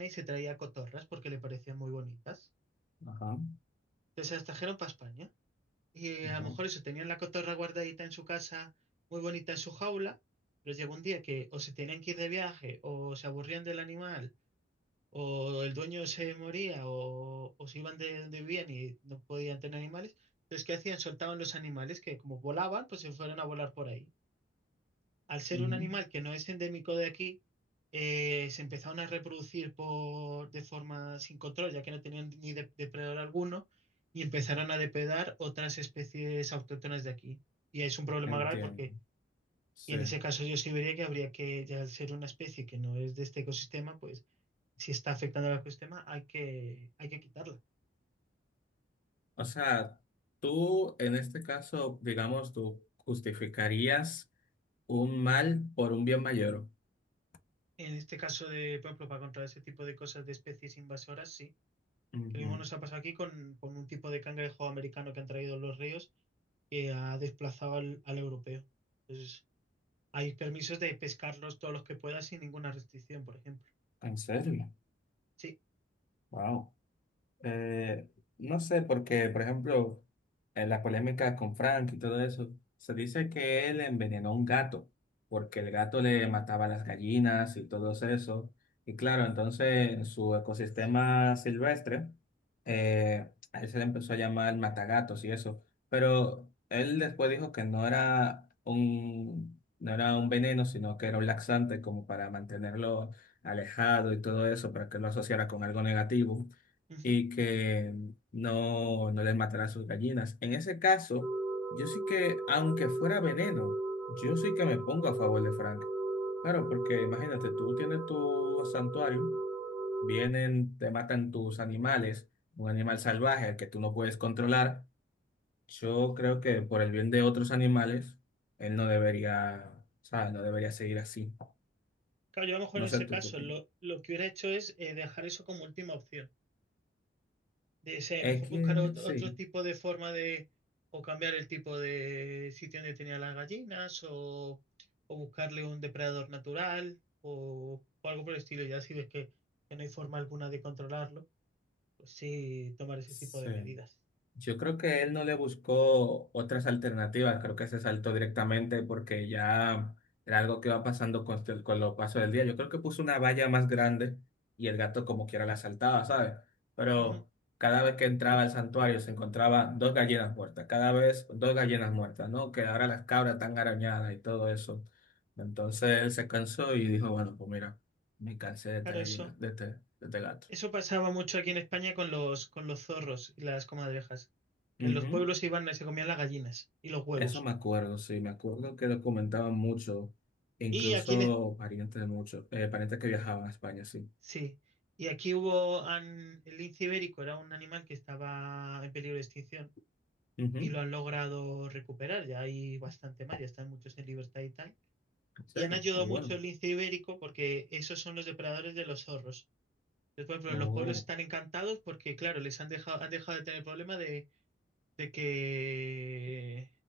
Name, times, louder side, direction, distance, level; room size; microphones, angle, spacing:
voice 1, 0.0-2.5 4.2-5.3 5.9-8.7 9.1-10.2 10.6-14.3 15.1-20.1 20.5-24.1 25.3-27.4 27.9-33.6 34.1-37.4 37.7-38.9 39.9-44.2 44.8-47.6 57.8-61.5 62.3-66.1 66.7-68.6 69.1-69.4 70.1-73.6 75.4-75.5 106.9-107.2 132.4-136.3 137.8-140.4 140.9-144.6 145.1-147.0 147.2-147.8 148.0-149.3 149.7-151.2 152.0-153.9 167.0-167.2 178.8-179.3 180.5-184.2 184.8-187.4 190.7-191.3 194.2-194.5 195.0-199.7 200.6-204.7 205.5-209.4 210.2-214.2 215.0-216.7, right 2 dB, 35° right, 0.8 m, -38 dB
voice 2, 3.0-3.6 6.4-6.6 25.5-25.9 38.3-38.8 39.8-40.1 49.4-49.9 50.4-54.2 54.9-56.7 62.1-62.6 74.0-74.7 76.3-76.7 77.4-78.1 78.4-80.0 80.6-82.6 82.9-84.8 85.3-88.5 88.9-92.1 92.7-95.6 95.9-99.6 99.8-103.1 103.4-106.5 107.0-111.3 111.7-113.7 114.1-115.9 116.4-119.4 120.0-122.2 122.6-124.8 125.7-128.1 128.6-129.8 130.1-131.3 132.8-133.5 138.2-139.3 153.4-153.7 154.4-159.9 160.3-164.2 164.6-166.4 166.8-167.2 167.6-174.8 175.4-177.7 178.2-180.4 184.8-185.2 187.2-190.1 190.6-194.1 200.4-200.8 205.6-206.3 210.5-211.0, left 4 dB, 45° left, 0.4 m, -32 dB
sound 1, 111.2-120.3, right 2 dB, 5° right, 0.5 m, -36 dB
3.0 x 2.0 x 2.7 m
head